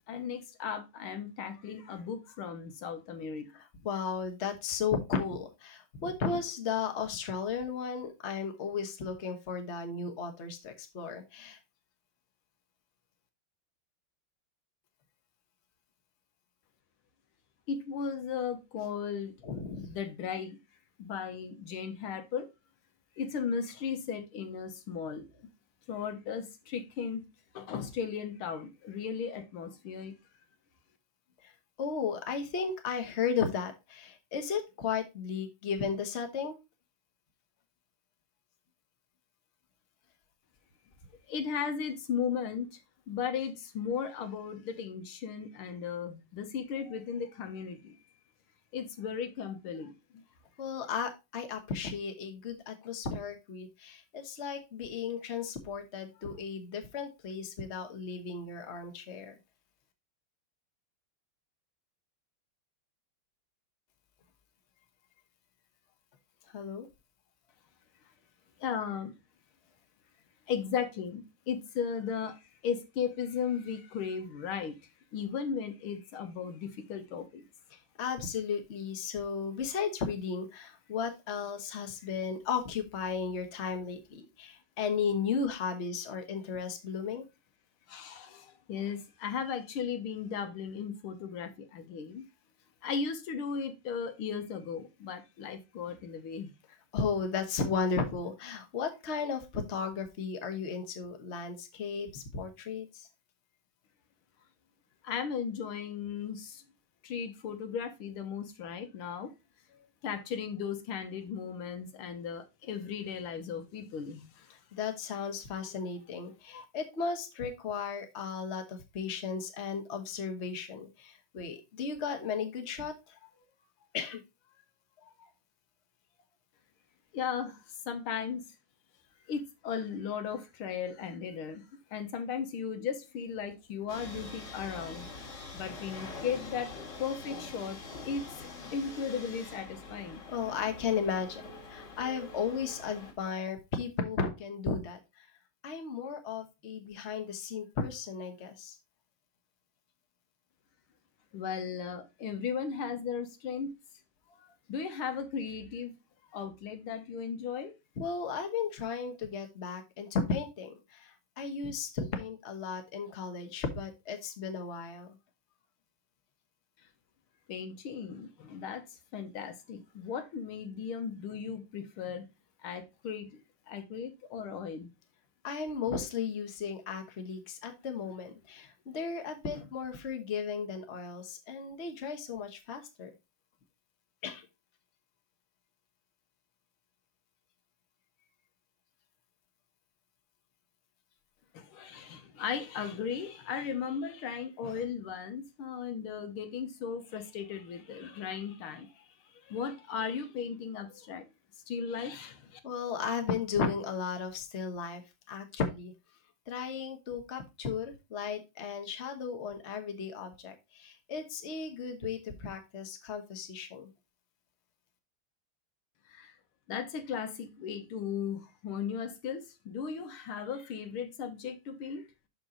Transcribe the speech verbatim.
And next up, I am tackling a book from South America. Wow, that's so cool. What was the Australian one? I'm always looking for the new authors to explore. It was uh, called The Drive by Jane Harper. It's a mystery set in a small, throughout a stricken Australian town. Really atmospheric. Oh, I think I heard of that. Is it quite bleak given the setting? It has its moment, but it's more about the tension and uh, the secret within the community. It's very compelling. Well, I, I appreciate a good atmospheric read. It's like being transported to a different place without leaving your armchair. Hello? Um, exactly. It's uh, the escapism we crave, right? Even when it's about difficult topics. Absolutely. So, besides reading, what else has been occupying your time lately? Any new hobbies or interests blooming? Yes, I have actually been dabbling in photography again. I used to do it uh, years ago, but life got in the way. Oh, that's wonderful. What kind of photography are you into? Landscapes, portraits? I'm enjoying street photography the most right now, capturing those candid moments and the everyday lives of people. That sounds fascinating. It must require a lot of patience and observation. Wait, do you got many good shots? Yeah, sometimes it's a lot of trial and error, and sometimes you just feel like you are looking around, but when you get that perfect shot, it's incredibly satisfying. Oh, I can imagine. I have always admired people who can do that. I am more of a behind the scene person, I guess. Well, uh, everyone has their strengths. Do you have a creative outlet that you enjoy? Well, I've been trying to get back into painting. I used to paint a lot in college, but it's been a while. Painting. That's fantastic. What medium do you prefer? Acrylic, acrylic or oil? I'm mostly using acrylics at the moment. They're a bit more forgiving than oils and they dry so much faster. I agree. I remember trying oil once uh, and uh, getting so frustrated with the drying time. What are you painting abstract? Still life? Well, I've been doing a lot of still life actually, trying to capture light and shadow on everyday object. It's a good way to practice composition. That's a classic way to hone your skills. Do you have a favorite subject to paint?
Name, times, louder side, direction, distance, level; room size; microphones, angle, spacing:
voice 1, 0.1-3.5 17.7-19.3 19.8-20.6 21.0-22.5 23.2-25.3 25.9-27.2 27.5-30.2 41.3-42.8 43.1-48.0 48.7-50.2 68.6-69.1 70.5-74.8 75.1-77.4 87.9-92.2 92.8-96.5 105.0-106.6 107.0-109.3 109.7-114.3 115.7-115.8 116.5-116.7 127.1-128.5 129.3-135.1 135.5-140.2 151.3-153.7 154.7-155.9 156.3-157.7 167.5-172.3 172.6-173.4 173.7-174.9 179.6-179.7 191.5-199.1 199.4-201.3 201.7-202.6 216.1-216.4 216.7-222.1, left 7 dB, 85° left, 1.9 m, -36 dB
voice 2, 3.8-11.6 19.4-19.9 31.4-31.5 31.8-36.6 50.6-59.3 66.5-66.9 77.7-87.2 96.9-103.1 114.5-123.2 123.9-124.2 125.0-125.1 140.3-141.4 141.7-145.3 145.6-148.8 154.4-154.5 158.0-165.2 175.4-183.1 184.2-184.5 202.6-205.0 205.3-205.9 206.5-213.9, left 6 dB, 40° left, 1.2 m, -35 dB
sound 1, 133.9-143.1, left 3 dB, 60° left, 2.2 m, -45 dB
6.2 x 5.8 x 3.8 m
omnidirectional pair, 2.3 m